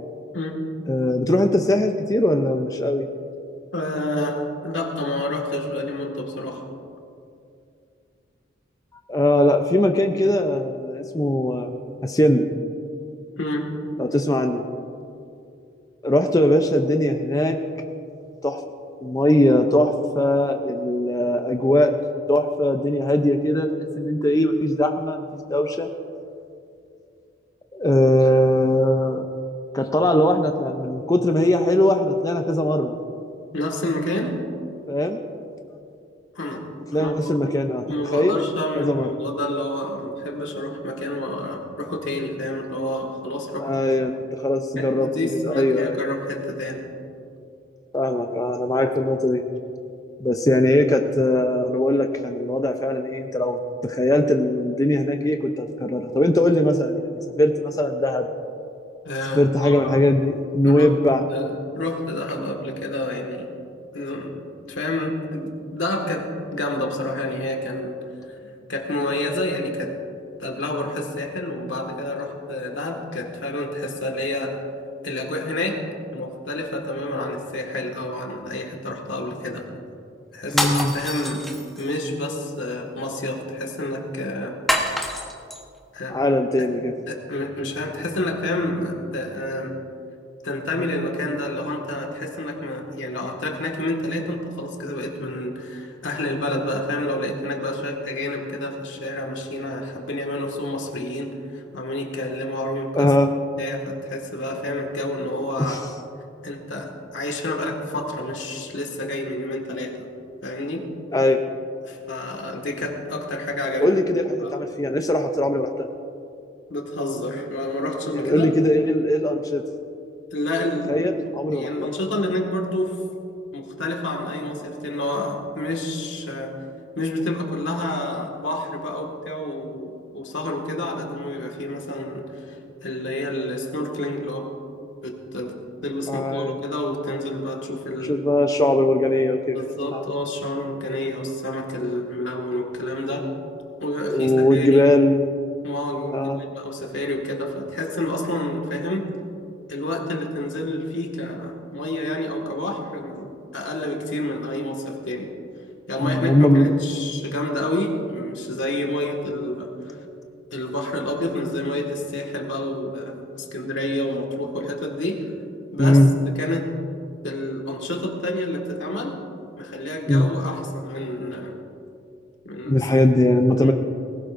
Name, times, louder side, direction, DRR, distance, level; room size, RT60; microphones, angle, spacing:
voice 1, 0.9-3.0 9.1-11.7 12.0-12.5 14.0-14.7 16.0-17.6 18.4-18.6 19.0-21.9 22.3-23.7 24.0-25.9 27.7-29.3 29.7-33.0 34.9-35.2 36.9-37.8 38.1-38.4 38.8-39.1 43.6-46.0 47.9-49.4 50.2-58.3 59.3-61.2 80.5-80.9 86.1-86.9 102.9-103.3 105.7-105.8 111.1-111.4 113.8-115.7 118.1-119.6 120.9-121.9 136.1-136.6 138.1-140.0 144.1-145.3 146.1-146.4 156.0-156.7 165.8-166.1 170.1-170.3 172.7-173.7, left 1 dB, 20° left, 5 dB, 0.5 m, -20 dB
voice 2, 3.7-6.6 13.4-13.7 33.5-34.4 36.4-36.6 37.0-37.5 37.9-44.0 44.8-46.8 59.1-60.0 60.7-60.9 61.3-63.5 63.9-64.3 64.7-68.0 68.3-68.4 68.7-69.9 70.4-74.6 75.0-75.8 76.1-79.6 80.3-81.4 81.8-84.6 85.9-86.2 86.6-86.7 87.1-89.7 90.4-103.1 103.6-105.8 106.4-110.0 110.4-110.9 111.8-113.9 114.4-114.5 116.7-118.5 120.3-123.0 123.5-126.5 127.0-134.5 135.0-135.6 135.8-138.2 139.5-143.3 143.8-144.9 145.6-149.1 149.7-153.3 153.5-155.3 155.9-160.0 160.5-165.3 165.7-166.0 166.4-166.7 167.2-169.2 169.6-171.6 172.4-172.9 173.6-173.7, left 1 dB, 90° left, 2 dB, 1.8 m, -28 dB
sound 1, 80.5-82.0 84.7-85.6, equal, ahead, 1.1 m, -26 dB
19.5 x 16.5 x 2.6 m, 2.5 s
head